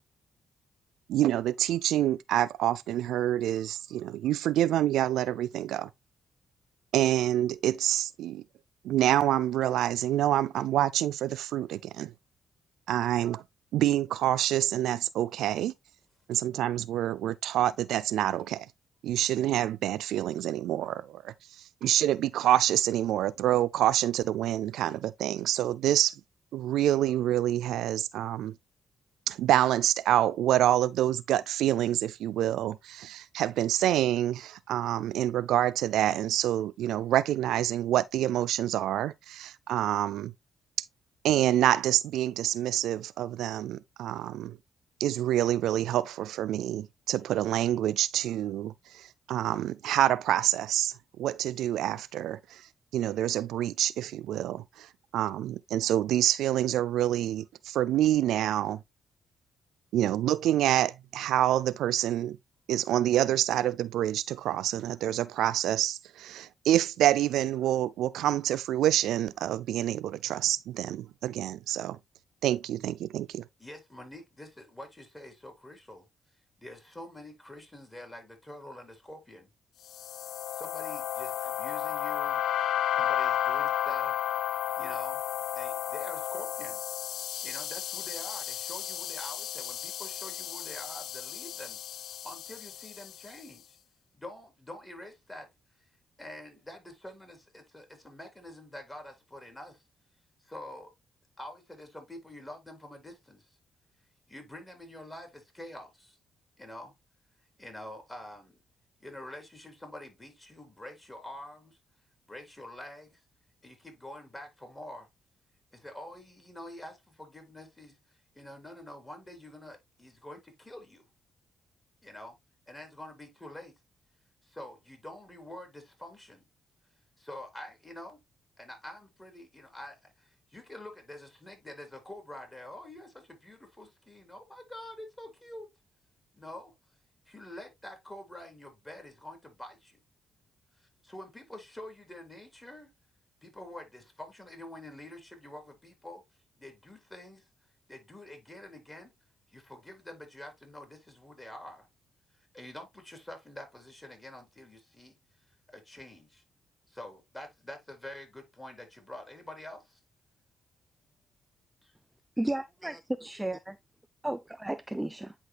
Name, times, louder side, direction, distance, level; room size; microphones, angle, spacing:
voice 1, 1.1-5.9 6.9-8.4 8.8-12.1 12.9-13.4 13.7-15.7 16.3-18.7 19.0-21.3 21.8-26.1 26.5-28.5 29.3-40.3 41.2-44.6 45.0-52.6 52.9-58.8 59.9-62.4 62.7-72.0 72.4-73.4, right 12 dB, 80° right, 0.3 m, -27 dB
voice 2, 73.6-76.1 76.6-79.5 80.5-82.5 82.9-84.2 84.8-85.2 85.5-86.8 87.4-91.8 92.2-93.8 94.1-95.5 96.2-99.8 100.4-100.9 101.4-103.4 104.3-106.2 106.6-106.9 107.6-108.6 109.0-111.8 112.3-113.2 113.6-115.1 115.7-121.0 122.0-122.4 122.7-123.8 124.4-126.4 127.2-128.2 128.6-135.7 136.3-136.7 137.3-140.0 141.0-142.9 143.4-146.2 146.6-147.5 147.9-149.1 149.5-151.9 152.5-155.2 155.7-156.4 156.9-160.0 161.8-161.9, left 1 dB, 15° left, 3.6 m, -46 dB
sound 1, 79.9-93.3, left 11 dB, 75° left, 0.4 m, -33 dB
voice 3, 162.4-163.8 164.2-165.3, right 1 dB, 10° right, 0.5 m, -33 dB
9.9 x 4.3 x 2.3 m
supercardioid pair, 60°, 0 cm